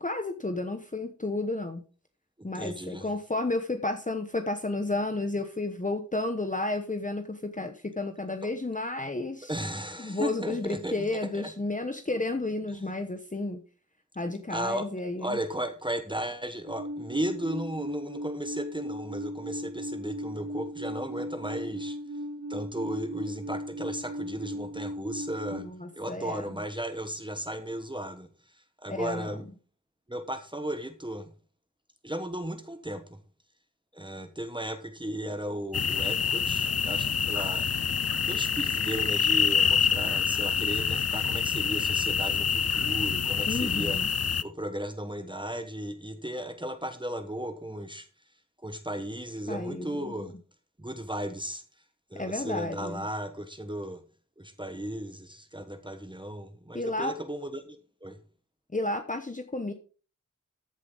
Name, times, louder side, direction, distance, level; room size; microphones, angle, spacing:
voice 1, 0.0-1.8 2.4-9.6 10.0-13.6 14.2-15.4 25.5-26.5 28.9-29.4 43.5-44.1 49.5-50.3 52.1-53.0 56.7-57.1 58.7-59.7, left 2 dB, 25° left, 1.0 m, -32 dB
voice 2, 2.5-3.1 9.5-11.1 11.3-11.5 12.7-12.9 14.5-14.9 15.2-22.0 22.5-25.7 25.9-29.4 30.1-31.3 32.0-33.2 33.9-37.7 38.3-44.0 44.4-48.1 48.6-50.3 50.8-51.6 52.1-54.0 54.4-58.2, right 1 dB, 15° right, 1.2 m, -35 dB
Alarm, 16.7-25.6, equal, 55° right, 2.5 m, -37 dB
sound 1, 35.7-44.4, left 6 dB, 55° left, 0.6 m, -26 dB
14.0 x 7.4 x 3.9 m
wide cardioid pair, 70°, 31 cm